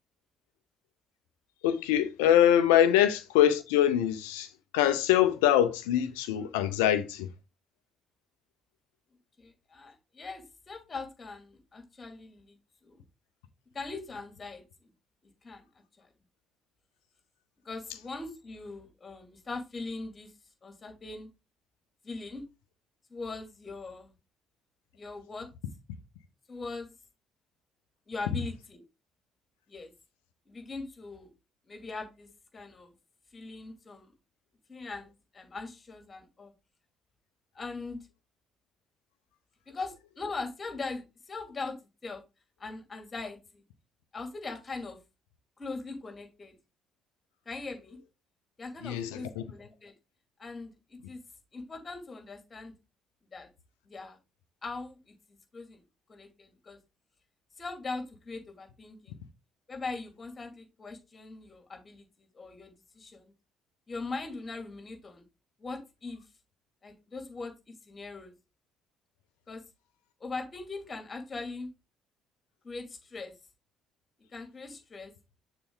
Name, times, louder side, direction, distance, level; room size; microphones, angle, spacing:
voice 1, 1.6-7.3 48.8-49.4, left 11 dB, 75° left, 0.6 m, -24 dB
voice 2, 9.4-12.6 12.8-13.0 13.7-14.9 15.4-15.6 16.0-16.1 17.6-20.3 20.6-21.3 22.0-22.5 23.1-24.1 24.9-25.5 26.5-26.9 28.1-28.8 29.7-29.9 30.5-31.3 31.7-32.9 33.3-34.1 34.7-36.5 37.5-38.0 39.7-41.8 42.0-42.2 42.6-43.6 44.1-45.0 45.6-46.5 47.5-48.0 48.6-49.9 50.4-51.2 51.5-52.7 53.3-53.5 53.9-54.2 54.6-55.8 56.1-56.8 57.6-59.2 59.7-63.3 63.9-65.3 65.6-66.2 66.8-68.3 69.5-69.6 70.2-71.7 72.6-73.3 74.3-75.1, left 3 dB, 30° left, 2.4 m, -41 dB
6.8 x 4.4 x 3.8 m
hypercardioid pair, 50°, 0 cm